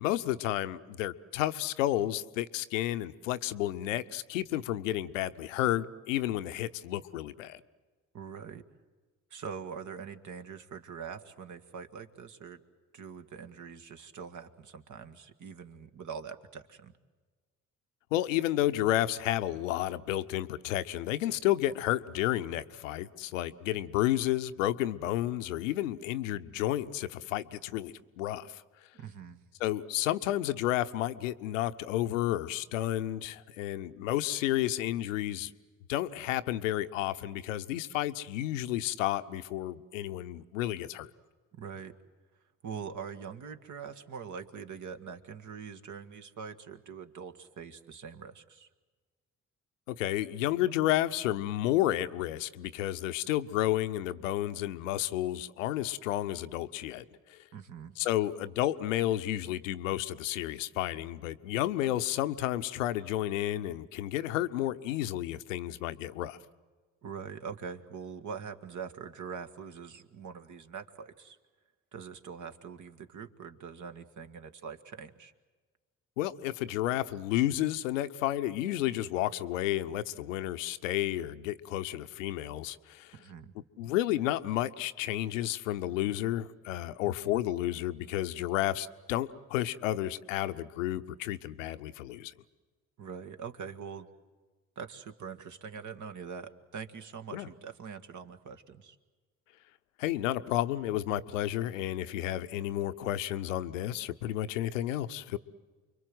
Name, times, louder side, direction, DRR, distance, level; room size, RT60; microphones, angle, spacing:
voice 1, 0.0-7.6 18.1-28.6 29.6-35.5 35.9-41.1 49.9-57.0 57.3-57.4 58.0-66.4 76.2-83.2 83.8-92.3 97.3-97.5 100.0-105.4, left 14 dB, 80° left, 12 dB, 0.8 m, -31 dB
voice 2, 8.1-8.6 9.3-12.6 12.9-16.9 28.9-29.4 41.5-41.9 42.6-48.7 57.5-58.0 67.0-71.4 71.9-75.3 83.1-83.5 93.0-94.1 94.8-99.0, right 6 dB, 50° right, 7 dB, 1.8 m, -43 dB
29.5 x 23.0 x 7.9 m, 1.4 s
figure-of-eight pair, 45°, 38 cm